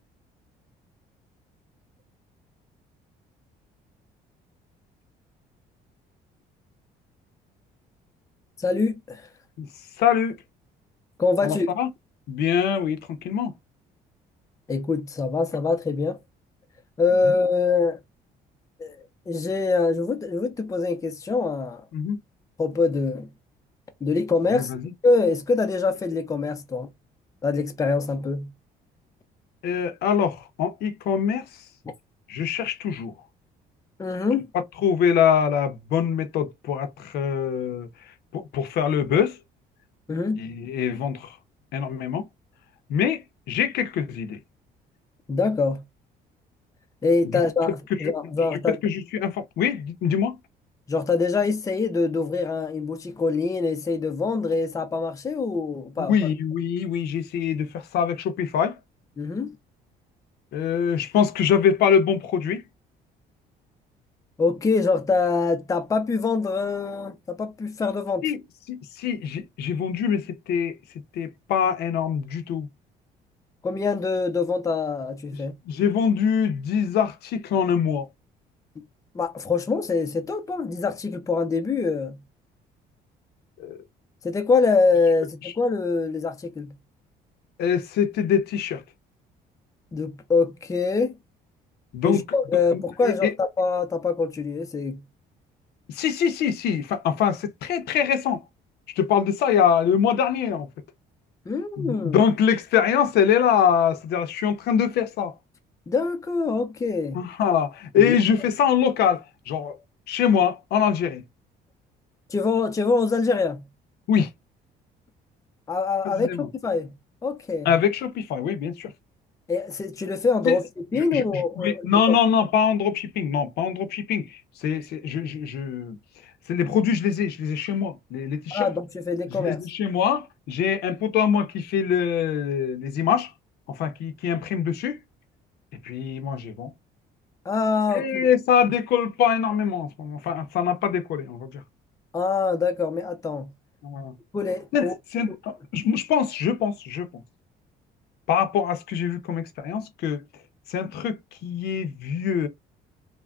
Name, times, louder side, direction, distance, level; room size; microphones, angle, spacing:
voice 1, 8.6-9.3 11.2-11.7 14.7-16.2 17.0-18.0 18.8-21.8 22.6-23.3 24.0-24.7 25.0-26.9 27.4-28.5 34.0-34.5 40.1-40.5 45.3-45.8 47.0-48.8 50.9-56.2 59.2-59.6 64.4-68.3 73.6-75.5 79.1-82.2 84.2-86.7 89.9-91.2 92.0-95.0 101.5-102.2 105.9-107.2 108.0-108.2 112.3-113.6 115.7-116.9 117.2-117.7 119.5-122.1 128.5-129.6 137.5-138.3 142.1-143.5 144.3-144.9, left 4 dB, 20° left, 0.5 m, -24 dB
voice 2, 10.0-10.4 11.4-11.9 12.3-13.5 21.9-22.2 24.5-24.9 29.6-31.4 32.3-33.1 34.5-37.9 38.3-39.4 40.4-41.4 41.7-42.3 42.9-44.4 48.0-48.1 48.7-50.4 56.0-58.8 60.5-62.6 68.2-68.4 68.7-70.8 71.1-72.7 75.7-78.1 83.6-83.8 87.6-88.8 91.9-92.2 92.7-93.3 95.9-98.4 99.0-100.7 101.8-105.3 107.1-109.8 110.1-111.2 114.1-114.3 116.1-116.5 117.6-118.9 120.4-120.6 121.1-126.0 126.5-128.7 129.3-133.3 133.7-135.0 135.8-136.7 137.9-141.6 143.8-144.1 144.7-147.2 148.3-150.2 150.7-152.5, left 8 dB, 70° left, 0.7 m, -24 dB
3.4 x 2.1 x 2.4 m
cardioid pair, 110°, 17 cm